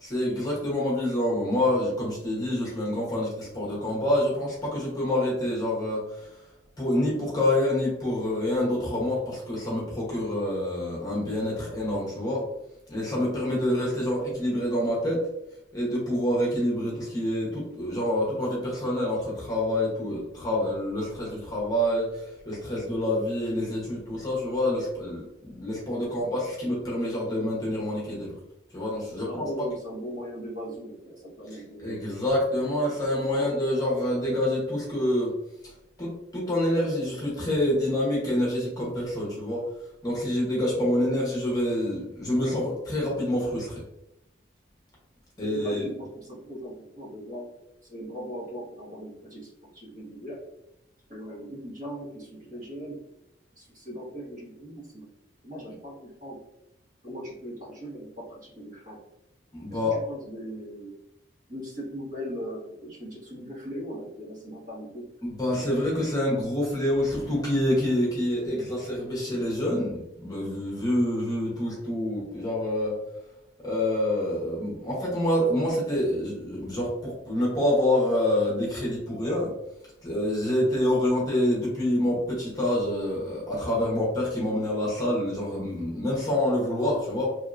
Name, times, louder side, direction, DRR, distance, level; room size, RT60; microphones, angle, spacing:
voice 1, 0.0-6.3 6.8-12.4 12.9-15.2 15.7-28.3 28.7-29.4 31.5-35.3 35.6-35.7 36.0-39.6 40.0-43.8 45.4-45.8 59.5-60.0 65.2-73.0 73.6-79.5 80.0-87.3, left 1 dB, 20° left, -5 dB, 0.9 m, -27 dB
voice 2, 29.1-32.0 33.3-33.4 45.4-47.5 47.8-50.4 51.1-53.0 53.6-55.0 55.4-56.4 57.0-59.0 59.7-60.9 61.5-65.1, equal, 45° right, -6 dB, 1.3 m, -39 dB
3.1 x 2.7 x 2.4 m, 0.86 s
head